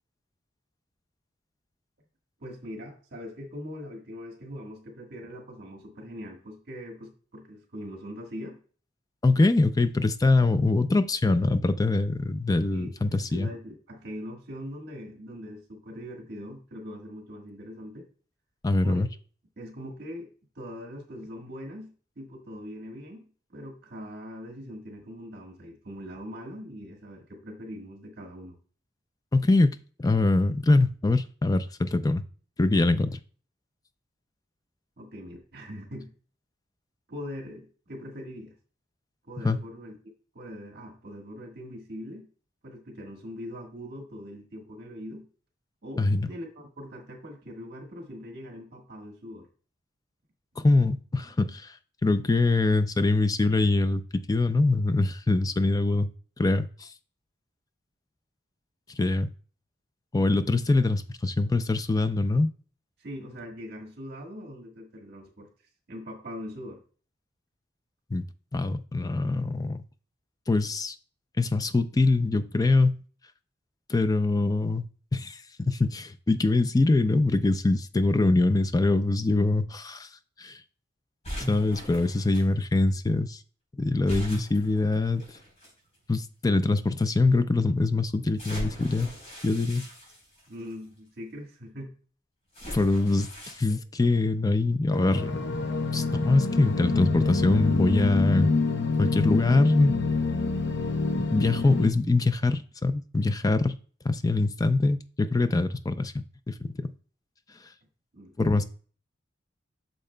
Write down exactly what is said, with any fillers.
Pues mira, sabes que como la última vez que jugamos que prefieres la pasamos súper genial, pues que, pues porque escogimos fantasía. Ok, ok, pero está u- otra opción, ¿no? Aparte de, del Sí, fantasía. la- aquí hay una opción donde, donde es súper divertido, creo que va a ser mucho más interesante, A ver, a ver. porque es como que todas las cosas son buenas, tipo todo viene bien, pero cada decisión tiene como un downside, como un lado malo, y es saber qué preferimos de cada uno. Ok, ok. Ah, claro, a ver, a ver, suéltate una. Creo que ya la encontré. Ok, mira, poder, ¿qué preferirías? Poder Ajá. volverte, poder, ah, poder volverte invisible para escuchar un zumbido agudo todo el tiempo en el oído, o Ay, no. teletransportarte a cualquier lugar, pero siempre llegar empapado en sudor. ¿Cómo? Creo que sería invisible y el pitido, ¿no? El sonido agudo, creo, creo. O el otro es teletransportación por estar sudando, ¿no? Sí, o sea, llegar sudado a donde te teletransportes, empapado en sudor. Empapado, no. Pues es más útil, yo creo, pero ¿de qué me sirve, no? Porque si si tengo reuniones o algo, pues llego, ¿sabes? Pero a veces hay emergencias y la de invisibilidad, pues teletransportación creo que los- es más útil que la invisibilidad, yo diría. Mm, ¿sí crees? Pero pues, es que no hay, a ver, pues, no, es que en teletransportación voy a cualquier lugar, viajo, es viajar, ¿sabes? Viajar así al instante. Yo creo que teletransportación, definitivo. Ok, Por más.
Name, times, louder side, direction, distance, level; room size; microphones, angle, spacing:
voice 1, 2.4-8.6 12.7-18.1 18.8-19.0 19.6-20.3 20.5-23.2 23.5-28.5 35.0-36.1 37.1-38.5 39.3-40.0 40.3-42.3 42.6-45.3 45.8-49.5 63.0-66.8 90.5-91.9 108.1-108.6, equal, 55° right, 1.5 m, -41 dB
voice 2, 9.2-13.5 18.6-19.1 29.3-32.2 32.6-33.2 39.4-39.6 46.0-46.3 50.6-51.7 52.0-56.1 56.4-56.9 59.0-59.3 60.1-62.5 68.1-68.2 68.5-69.8 70.5-71.0 71.4-73.0 73.9-74.9 75.1-75.4 75.7-80.1 80.4-80.6 81.4-83.4 83.8-85.2 86.1-89.1 89.4-89.9 92.7-93.3 93.6-95.4 95.9-98.5 99.0-100.0 101.2-103.8 104.0-106.9 108.4-108.6, left 2 dB, 20° left, 0.4 m, -23 dB
sound 1, 81.2-82.4 84.1-85.7 86.5-86.6 88.4-90.7 92.5-93.7, equal, 35° left, 3.7 m, -39 dB
sound 2, 94.9-101.9, left 3 dB, 65° left, 0.7 m, -27 dB
8.6 x 6.4 x 2.2 m
head